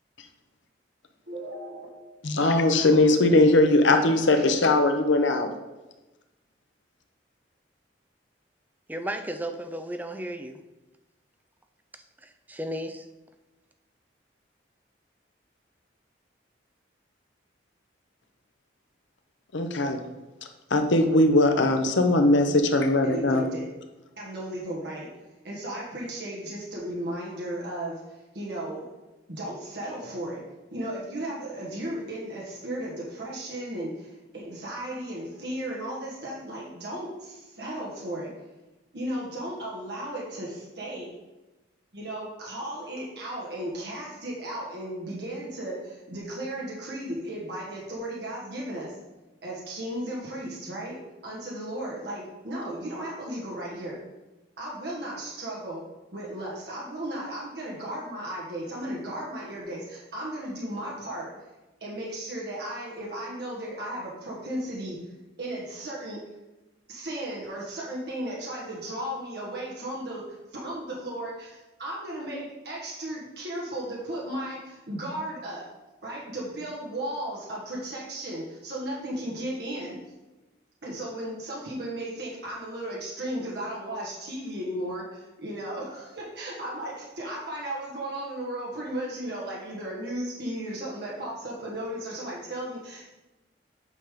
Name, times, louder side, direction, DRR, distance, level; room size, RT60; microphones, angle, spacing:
voice 1, 1.3-2.1 23.0-23.7 24.2-25.1 25.4-28.0 28.3-28.9 29.3-30.4 30.7-38.3 38.9-41.1 41.9-48.9 49.4-51.0 51.2-54.0 54.6-55.8 56.1-61.3 61.8-65.0 65.4-66.2 66.9-70.2 70.5-75.6 76.0-80.0 80.8-93.1, right 1 dB, 60° right, -4 dB, 1.5 m, -35 dB
voice 2, 2.2-5.5 19.5-20.0 20.7-23.5, left 2 dB, 80° left, 6 dB, 0.8 m, -20 dB
voice 3, 8.9-10.6 12.2-13.1, right 1 dB, 10° right, 7 dB, 0.4 m, -34 dB
8.2 x 5.0 x 3.7 m, 1.1 s
head